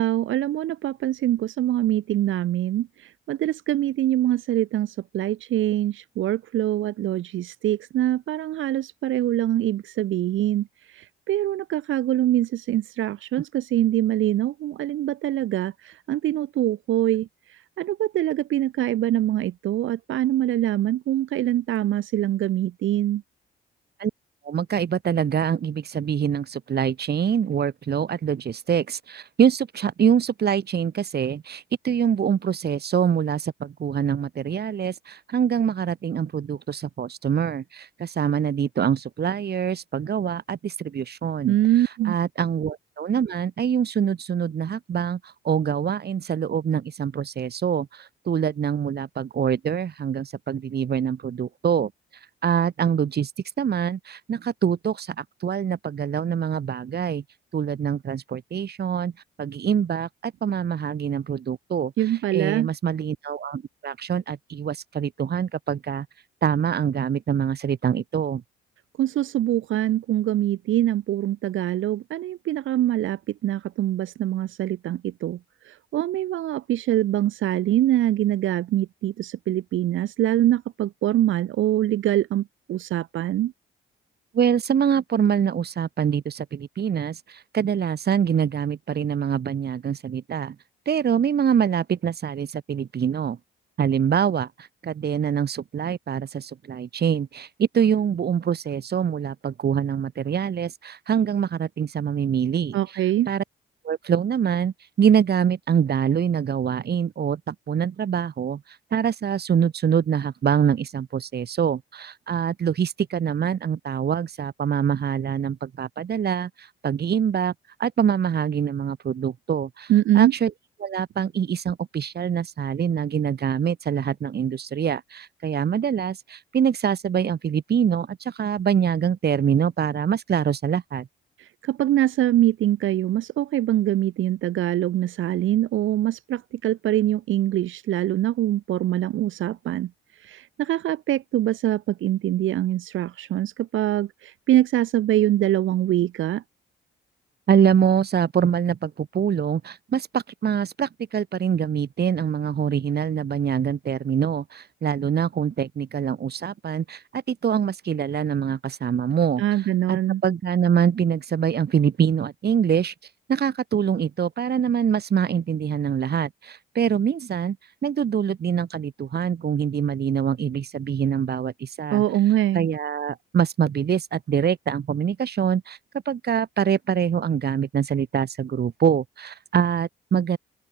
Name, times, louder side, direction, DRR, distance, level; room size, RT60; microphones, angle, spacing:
voice 1, 0.0-2.9 3.3-10.7 11.3-15.7 16.1-17.3 17.8-23.2 41.4-42.2 62.0-62.7 69.0-75.4 75.9-83.5 102.7-103.3 119.9-120.3 131.6-139.9 140.3-144.1 144.5-146.4 159.4-160.2 171.9-172.7, right 13 dB, 80° right, 5.7 m, -23 dB
voice 2, 24.4-41.5 42.0-51.9 52.4-53.3 53.6-57.2 57.5-59.1 59.4-61.9 62.3-66.1 66.4-68.4 84.3-90.5 90.8-93.4 93.8-94.5 94.8-102.8 103.3-103.4 103.8-108.6 108.9-117.5 117.8-120.5 120.8-131.1 147.5-159.4 159.9-162.9 163.3-167.6 167.8-172.0 172.5-175.8 176.0-180.4, right 8 dB, 55° right, 5.1 m, -24 dB
open air
cardioid pair, 90°, 20 cm